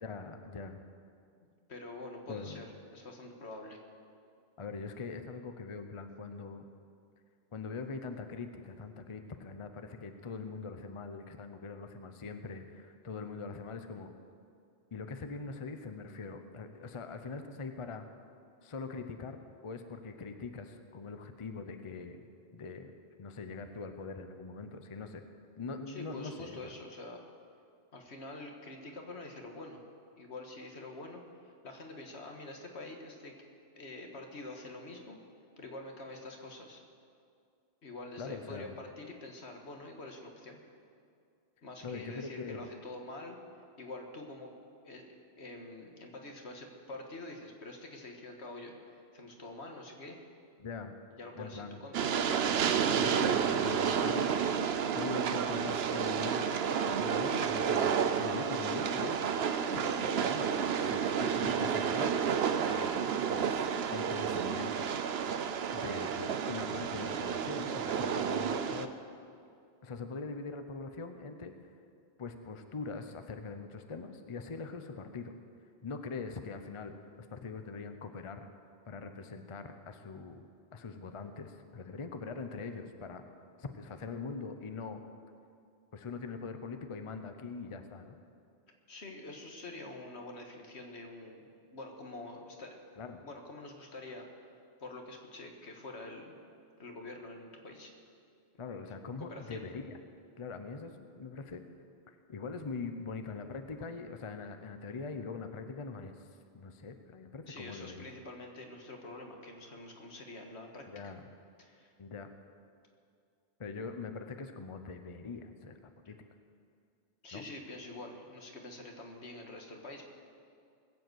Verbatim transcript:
Ya, ya. Pero bueno, puede ser, Joder. es bastante probable. A ver, yo es que es lo único que veo, en plan, cuando, cuando veo que hay tanta crítica, tanta crítica, nada, parece que todo el mundo lo hace mal, que está nuclear lo hace mal siempre, todo el mundo lo hace mal, es como, ¿y lo que hace bien no se dice? Me refiero. A- O sea, al final estás ahí para solo criticar, o es porque criticas con el objetivo de que, de, no sé, llegar tú al poder en algún momento. Es que no sé. No, Sí, no, pues no sé, justo eso, o sea, al final critica pero no dice lo bueno. Igual si dice lo bueno, la gente piensa, ah, mira, este país, este eh, partido hace lo mismo, pero igual me cambia estas cosas. Igual desde claro, ahí o podrían sea, partir y pensar, bueno, igual es una opción. Más claro, que yo creo decir que lo hace que, todo mal, igual tú como eh, em, empatizas con ese partido, dices, pero este que está diciendo que hago yo, hacemos todo mal, no sé qué, ya, y ya lo en pones en tu plan, contra. hay una cosa más como muy, como muy política, como muy periodista eso, que, vamos, que, que si lo consideras es lo que es de, de una parte de la población, eso, porque se podría hacer, o sea, se podría dividir a la población entre, pues, posturas acerca de muchos temas y así elegir su partido. ¿No crees que al final los partidos deberían cooperar para representar a, su, a sus votantes? Pero deberían cooperar entre ellos para satisfacer al mundo y no, pues uno tiene el poder político y manda aquí y ya está, ¿no? Sí, eso sería una buena definición de un, bueno, como estar, Claro. bueno, cómo nos gustaría, por lo que escuché, que fuera el, el gobierno en tu país. Claro, o sea, ¿cómo Cooperación. debería? Claro, a mí eso es- me parece, igual es muy bonito en la práctica, y, o sea, en la, en la teoría y luego en la práctica no es, no sé, pero a mí me parece Sí, como eso lo es de, principalmente nuestro problema, que no sabemos cómo sería en la práctica. ya, ya, pero yo me parece que es como debería ser la política, Sí, ¿no? sí, pienso igual. No sé qué pensaría también el resto del país.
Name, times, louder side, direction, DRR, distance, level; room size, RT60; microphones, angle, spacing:
voice 1, 0.0-0.8 2.3-2.6 4.6-6.7 7.5-14.1 14.9-18.0 18.6-22.3 22.5-22.9 23.2-25.2 25.6-26.7 38.2-38.7 41.8-42.7 50.6-50.9 51.4-51.8 53.0-54.4 54.9-56.6 57.0-62.2 62.7-63.0 63.3-64.9 65.7-68.9 69.8-71.7 72.2-75.4 75.8-78.5 78.9-80.5 80.7-83.2 83.6-85.0 85.9-88.2 93.0-93.3 98.6-100.0 100.4-101.6 102.1-106.3 106.5-108.0 110.9-111.2 112.0-112.3 113.6-116.2 117.3-117.4, left 4 dB, 30° left, 7 dB, 0.7 m, -42 dB
voice 2, 1.7-3.8 25.9-27.2 27.9-29.8 30.2-33.3 33.8-35.2 35.6-36.8 37.8-40.6 41.6-43.4 43.8-44.5 44.8-50.2 51.2-52.1 88.9-92.8 93.2-94.5 94.8-96.4 96.8-97.9 98.7-98.9 99.2-99.6 107.5-111.1 111.6-111.9 116.1-116.2 117.2-120.0, left 2 dB, 75° left, 2 dB, 1.9 m, -46 dB
Train, 51.9-68.9, right 7 dB, 70° right, 0.9 m, -31 dB
20.5 x 7.8 x 7.9 m, 2.4 s
omnidirectional pair, 1.1 m